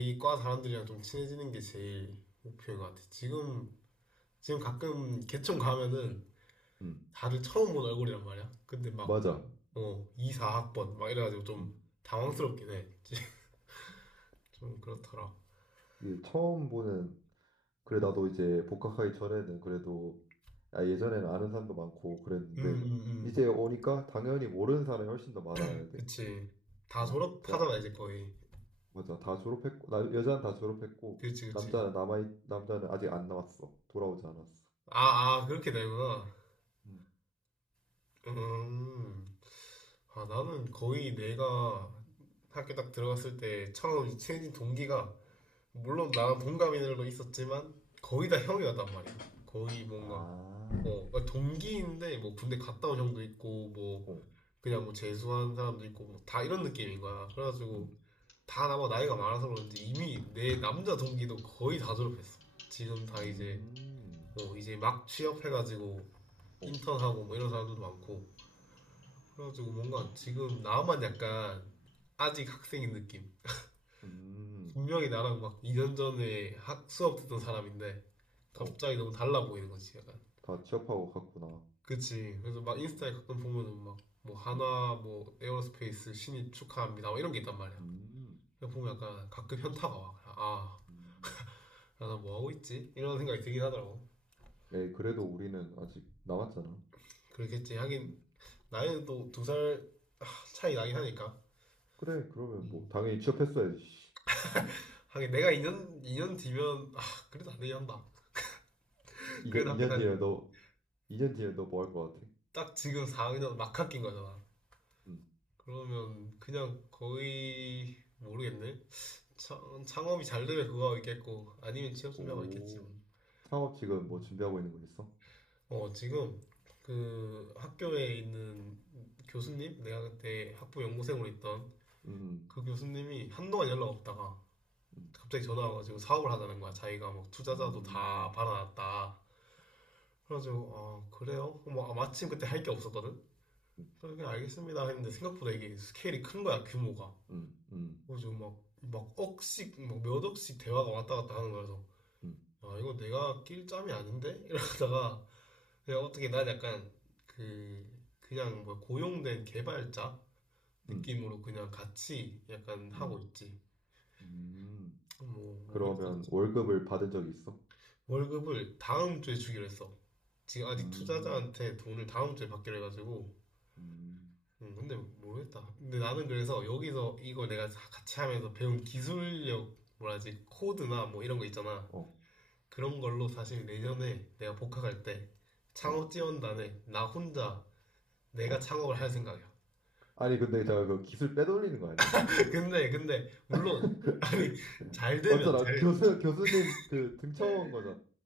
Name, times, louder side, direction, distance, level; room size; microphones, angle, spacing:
voice 1, 0.0-2.1 2.4-3.7 4.4-6.2 7.1-9.1 9.8-11.7 12.0-14.2 14.6-15.3 22.6-23.3 25.5-26.4 26.9-28.3 31.2-31.8 34.9-36.4 38.2-42.0 42.5-45.3 45.7-47.7 48.0-49.2 49.5-50.3 50.8-54.0 54.6-57.9 58.5-62.4 62.7-63.6 64.3-66.1 66.6-68.2 69.4-71.7 72.2-73.7 73.9-74.1 74.7-78.0 78.5-80.2 81.9-84.0 84.2-87.8 88.6-90.8 91.2-94.0 97.0-98.1 98.4-99.8 100.2-101.3 102.6-102.8 104.3-108.0 108.3-108.6 109.0-110.1 112.5-114.4 115.7-123.0 124.1-124.2 125.2-125.4 125.7-126.4 126.8-131.7 132.5-134.4 135.1-139.1 139.6-139.7 140.3-143.2 144.0-147.1 148.1-148.5 148.8-151.8 152.6-155.6 155.9-156.9 157.4-160.1 160.9-163.5 165.2-165.9 167.8-169.9 170.5-173.3 174.6-179.7 180.0-181.9 182.7-185.2 185.8-187.6 188.3-189.5 192.0-193.8 194.2-195.9 196.4-196.8 197.4-197.9, right 1 dB, 5° left, 1.8 m, -37 dB
voice 2, 9.0-9.4 11.6-11.7 16.0-17.1 17.9-20.1 20.7-22.8 23.2-25.9 27.0-27.2 27.5-27.6 28.9-30.7 31.0-31.2 31.5-33.7 33.9-34.5 36.9-37.0 50.0-50.9 54.1-54.2 57.7-57.9 63.1-64.3 66.6-66.8 70.0-70.1 74.0-74.8 78.6-78.7 80.4-81.6 84.5-84.6 87.8-88.4 91.2-91.4 94.7-96.8 98.0-98.1 102.0-104.1 109.4-110.4 111.1-112.1 115.1-115.2 122.2-122.9 123.5-124.9 132.0-132.5 135.0-135.1 137.6-138.3 143.8-143.9 147.3-148.0 152.2-152.4 160.9-161.1 162.9-163.1 164.2-164.9 165.7-167.4 170.7-171.4 173.8-174.3 181.9-182.1 185.9-186.0 188.5-188.6 190.2-192.1 193.5-194.4 194.8-194.9 195.3-197.9, right 1 dB, 15° right, 0.9 m, -35 dB
sound 1, 46.1-46.3 48.1-48.2 48.9-49.9 50.7-52.0, left 3 dB, 40° left, 0.6 m, -40 dB
sound 2, 56.9-57.8 58.2-72.0, equal, 60° left, 5.6 m, -54 dB
12.5 x 6.4 x 6.8 m
head